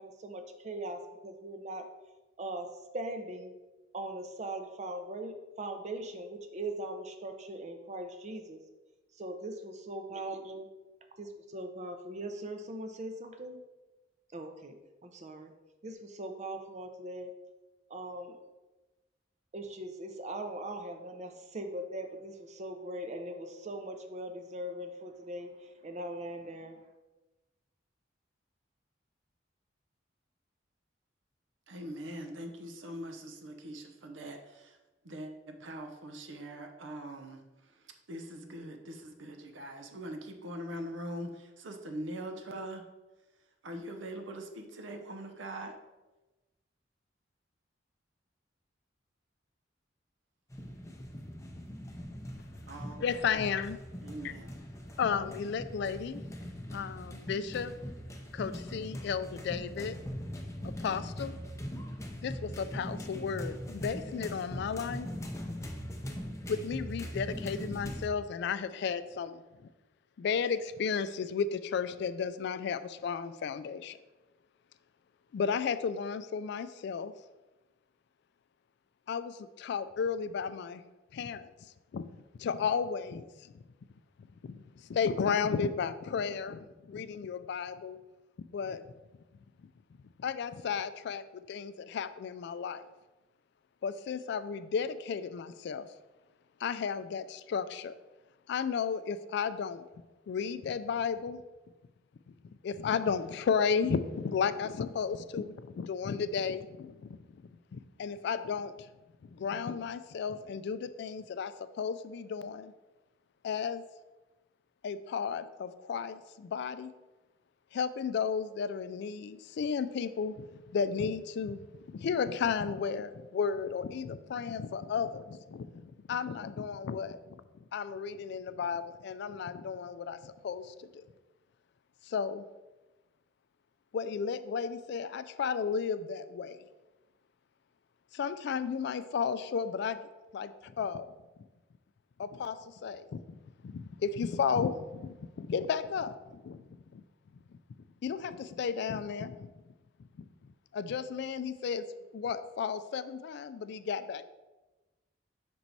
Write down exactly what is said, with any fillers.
so much chaos because we're not uh, standing on a solid founda- foundation, which is our structure in Christ Jesus. So this was so powerful. This was so powerful. Yes, sir. Someone say something? Oh, okay. I'm sorry. This was so powerful on today. Um, it's just it's I don't I don't have nothing else to say but that. But this was so great, and it was so much well deserving for today. And I'll land there. Amen. Thank you so much, Sister Lakeisha, for that that powerful share. Um, this is good. This is good, you guys. We're going to keep going around the room. Sister Neldra, are you available to speak today, woman of God? All right. Yes, I am. Amen. Um, elect lady, uh, Bishop, Coach C, Elder David, Apostle. This was a powerful word. Basing it on my life, with me rededicating myself, and I have had some bad experiences with the church that does not have a strong foundation. But I had to learn for myself. I was taught early by my parents to always stay grounded by prayer, reading your Bible, but I got sidetracked with things that happened in my life. But since I've rededicated myself, I have that structure. I know if I don't read that Bible, if I don't pray like I'm supposed to during the day, and if I don't ground myself and do the things that I'm supposed to be doing as a part of Christ's body, helping those that are in need, seeing people that need to hear a kind word, or either praying for others, I'm not doing what I'm reading in the Bible, and I'm not doing what I'm supposed to do. So what elect lady said, I try to live that way. Sometimes you might fall short, but I, like uh, Apostle say, if you fall, get back up. You don't have to stay down there. A just man, he says, what, fall seven times, but he got back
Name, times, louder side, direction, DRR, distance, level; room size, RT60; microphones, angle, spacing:
voice 1, 0.0-1.9 2.4-3.5 3.9-8.6 9.2-10.7 11.2-13.6 14.3-14.7 15.0-15.5 15.8-17.3 17.9-18.4 19.5-26.8, right 1 dB, 40° right, 6 dB, 0.6 m, -40 dB
voice 2, 31.7-34.8 35.0-42.8 43.6-45.7 52.7-53.0 53.3-53.5 54.0-54.5, right 1 dB, 80° right, 5 dB, 0.8 m, -42 dB
sound 1, 50.5-68.1, equal, 15° left, 0.6 m, -41 dB
voice 3, 53.0-53.8 54.2-54.3 55.0-56.2 56.7-57.7 58.3-60.0 60.6-61.4 62.2-65.1 66.5-69.4 70.2-74.0 75.3-77.1 79.1-80.8 81.1-81.5 81.9-82.1 82.4-83.5 84.4-84.6 84.9-88.0 88.4-88.8 90.2-92.8 93.8-95.9 96.6-97.9 98.5-99.8 100.3-101.4 102.6-107.4 107.7-108.9 109.2-112.7 113.4-113.8 114.8-116.9 117.7-121.6 121.9-127.4 127.7-130.9 132.0-132.4 133.9-136.6 138.1-140.0 140.3-141.1 142.2-143.4 143.6-146.6 146.9-147.0 148.0-149.5 150.2-150.3 150.7-151.8 152.1-154.2, left 6 dB, 65° left, 13 dB, 0.3 m, -33 dB
5.3 x 4.5 x 4.0 m, 1.1 s
head